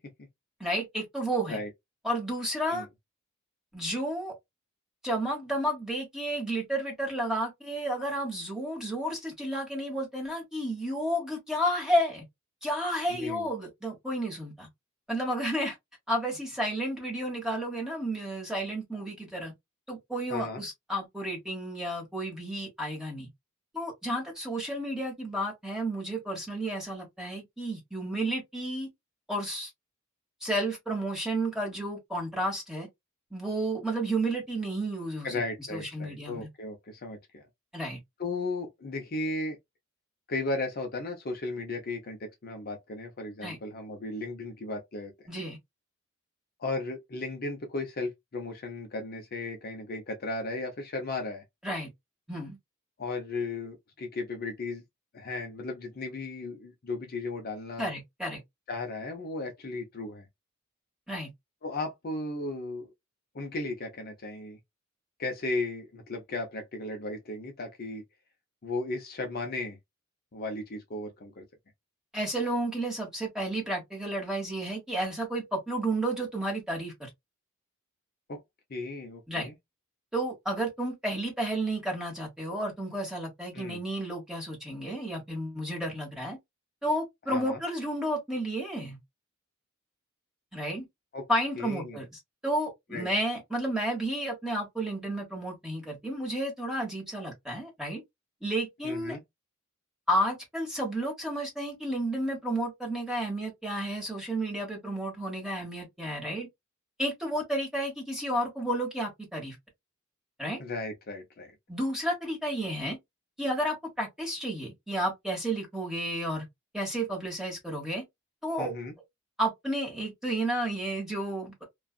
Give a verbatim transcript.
Right? एक तो वो है। राइट। और दूसरा हुँ, जो चमक-दमक दे के, ग्लिटर-विटर लगा के अगर आप ज़ोर-ज़ोर से चिल्ला के नहीं बोलते ना कि योग क्या है? क्या है हुँ, योग? तो कोई नहीं सुनता। मतलब अगर आप ऐसी साइलेंट वीडियो निकालोगे ना म साइलेंट मूवी की तरह, तो कोई हाँ, अ, हाँ, उस आपको रेटिंग या कोई भी आएगा नहीं। तो जहाँ तक सोशल मीडिया की बात है, मुझे पर्सनली ऐसा लगता है कि ह्यूमिलिटी और स सेल्फ प्रमोशन का जो कॉन्ट्रास्ट है, वो मतलब ह्यूमिलिटी नहीं यूज़ हो सकती right, right, social right. Media में। ओके, ओके, समझ गया। राइट। तो देखिए, कई बार ऐसा होता है ना, सोशल मीडिया के ही कॉन्टेक्स्ट में हम बात करें, फॉर राइट। एग्ज़ाम्पल हम अभी लिंक्डइन की बात ले लेते हैं। जी। और लिंक्डइन पे कोई सेल्फ प्रमोशन करने से कहीं न कहीं कतरा रहा है या फिर शर्मा रहा है राइट। हुँ। और उसकी कैपेबिलिटीज़ हैं, मतलब जितनी भी जो भी चीज़ें वो डालना करेक्ट, करेक्ट। चाह रहा है, वो एक्चुअली ट्रू है। राइट। तो आप अ, उनके लिए क्या कहना चाहेंगी? कैसे, मतलब क्या प्रैक्टिकल एडवाइस देंगी ताकि वो इस शर्माने वाली चीज़ को ओवरकम कर सकें? ऐसे लोगों के लिए सबसे पहली प्रैक्टिकल एडवाइस ये है कि ऐसा कोई पपलू ढूँढो जो तुम्हारी तारीफ़ करे। Okay, okay. राइट। तो अगर तुम पहली पहल नहीं करना चाहते हो और तुमको ऐसा लगता है कि नहीं, हुँ। नहीं लोग क्या सोचेंगे या फिर मुझे डर लग रहा है, तो हाँ, हाँ। प्रमोटर्स ढूँढो अपने लिए। राइट? Find okay. प्रमोटर्स। तो राइट। मैं मतलब मैं भी अपने आप को लिंक्डइन में प्रमोट नहीं करती, मुझे थोड़ा अजीब-सा लगता है, राइट? हुँ, लेकिन हुँ। आजकल सब लोग समझते हैं कि लिंक्डइन में प्रमोट करने का अहमियत क्या है, सोशल मीडिया पे प्रमोट होने का अहमियत क्या है, राइट? एक तो वो तरीका है कि किसी और को बोलो कि आपकी तारीफ़ करे, राइट? Right, right, right. दूसरा तरीका ये है कि अगर आपको प्रैक्टिस चाहिए कि आप कैसे लिखोगे और कैसे पब्लिसाइज़ करोगे, हुँ, तो हुँ। अपने एक तो ये ना ये जो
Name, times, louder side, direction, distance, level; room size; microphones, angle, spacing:
voice 1, 0.6-1.6 2.0-2.8 3.7-4.3 5.0-12.2 12.6-14.7 15.1-15.7 16.1-19.5 19.9-23.3 23.7-28.9 29.3-29.7 30.4-32.9 33.3-35.4 35.7-36.5 37.7-38.0 43.4-43.6 45.3-45.6 51.6-51.9 52.3-52.6 57.8-58.4 61.1-61.3 72.1-77.1 79.3-79.5 80.1-86.4 86.8-89.0 90.5-90.8 91.3-98.0 98.4-99.2 100.1-106.5 107.0-109.6 110.4-110.6 111.7-113.0 113.4-116.4 116.7-118.0 118.4-118.7 119.4-121.6, right 1 dB, 5° right, 1.3 m, -32 dB
voice 2, 13.1-13.4 20.3-20.6 35.2-37.4 38.2-39.6 40.3-45.3 46.6-51.4 53.0-54.8 55.1-57.9 58.7-60.3 61.6-62.9 63.3-64.6 65.2-68.0 68.6-69.8 70.3-71.4 78.3-78.4 78.7-79.5 83.5-83.8 87.3-87.6 91.1-91.3 91.6-92.0 92.9-93.1 98.8-99.2 110.6-111.5 118.6-118.9, left 2 dB, 50° left, 0.7 m, -35 dB
2.5 x 2.4 x 2.3 m
head